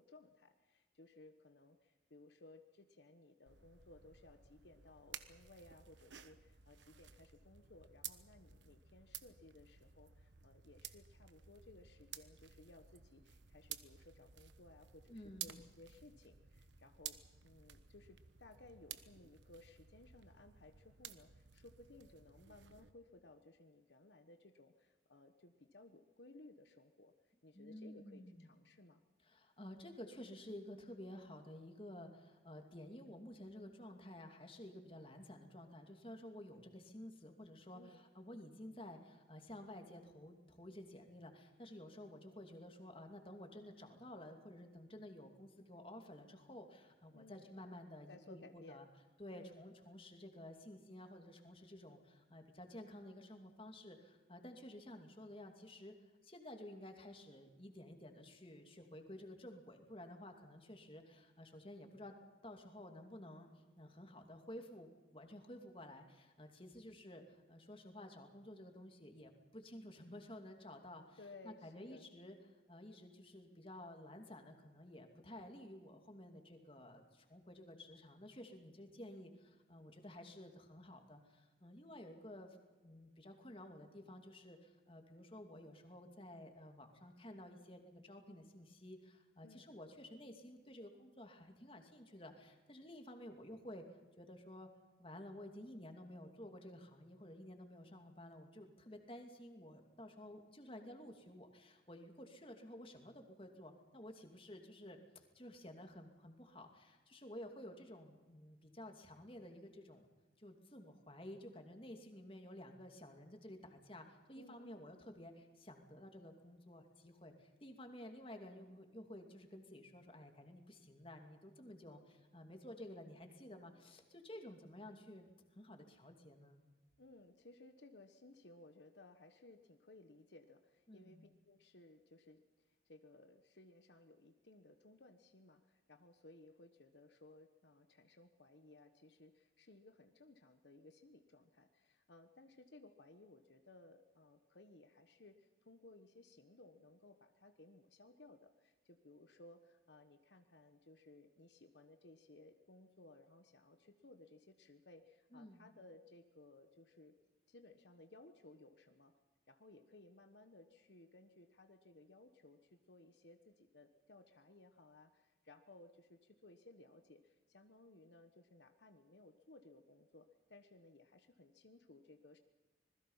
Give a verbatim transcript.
状态，就是可能比如说之前你的工作都是要几点到工位啊，或者是呃几点开始工作，然后那你每天设计的时候呃也是差不多这个时间，就是要自己开始比如说找工作呀、啊，或者是做一些事情，然后嗯就是大概有这么一个时间上的安排之后呢，说不定就能慢慢恢复到就是你原来的这种呃就比较有规律的生活。你觉得这个可以去嗯。尝试吗？呃，这个确实是一个特别好的一个呃点，因为我目前这个状态啊，还是一个比较懒散的状态。就虽然说我有这个心思，或者说嗯呃我已经在呃向外界投投一些简历了，但是有时候我就会觉得说，啊、那等我真的找到了，或者是等真的有公司给我 offer 了之后，呃，我再去嗯，慢慢的一步再做改变。一步的对重重拾这个信心啊，或者是重拾这种呃比较健康的一个生活方式。呃，但确实像你说的一样，其实现在就应该开始一点一点的去去回归这个正轨，不然的话，可能确实，呃，首先也不知道到时候能不能，嗯，很好的恢复完全恢复过来。呃，其次就是，呃，说实话，找工作这个东西也不清楚什么时候能找到，那对，感觉一是的。直呃，一直就是比较懒散的，可能也不太利于我后面的这个重回这个职场。那确实你这个建议，呃，我觉得还是很好的。嗯，另外有一个嗯比较困扰我的地方就是，呃，比如说我有时候在呃网上看到一些那个招聘的信息，呃，其实嗯我确实内心对这个工作还挺感兴趣的，但是另一方面我又会觉得说，完了，我已经一年都没有做过这个行业，或者一年都没有上过班了，我就特别担心，我到时候就算人家录取我，我如果去了之后我什么都不会做，那我岂不是就是就是显得很很不好？就是我也会有这种嗯比较强烈的一个这种就自我怀疑，就感觉内心里面有两个小人在这里打架。就一方面我又特别想得到这个工作机会，另一方面另外一个人又会又会就是跟自己说说，哎，感觉你不行的，你都这么久呃没做这个了，你还记得吗？就这种怎么样去很好的调节呢？嗯，其实这个心情我觉得还是挺可以理解的，因为毕嗯竟是就是这个事业上有一定的中断期嘛，然后所以会觉得说，呃，产生怀疑啊，其实是一个很正常的一个心理状态。呃，但是这个怀疑，我觉得呃可以还是通过一些行动能够把它给抹消掉的。就比如说，呃，你看看就是你喜欢的这些工作，然后想要去做的这些职位，啊，它嗯的这个就是基本上的要求有什么，然后也可以慢慢的去根据它的这个要求去做一些自己的调查也好啊，然后就是去做一些了解，相当于呢，就是哪怕你没有做这个工作，但是呢，也还是很清楚这个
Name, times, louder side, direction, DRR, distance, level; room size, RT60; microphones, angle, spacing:
voice 1, 0.0-17.2 17.4-27.1 27.4-29.0 37.7-38.0 47.1-47.6 48.1-48.9 49.3-49.7 71.2-72.1 89.4-89.7 114.3-114.8 127.0-157.1 157.5-159.2 159.5-172.4, left 2 dB, 75° left, 8 dB, 1.2 m, -61 dB
sound 1, 3.5-22.9, right 10 dB, 80° right, 1.2 m, -55 dB
voice 2, 15.1-15.7 27.5-28.5 29.2-48.9 49.2-55.9 56.2-62.1 62.4-63.5 63.8-71.2 71.4-72.4 72.7-82.6 82.8-93.8 94.2-94.7 95.0-110.1 110.4-126.6 130.9-131.3 155.3-155.7, left 1 dB, 30° left, 4 dB, 2.6 m, -53 dB
26.5 x 21.0 x 5.7 m, 1.3 s
head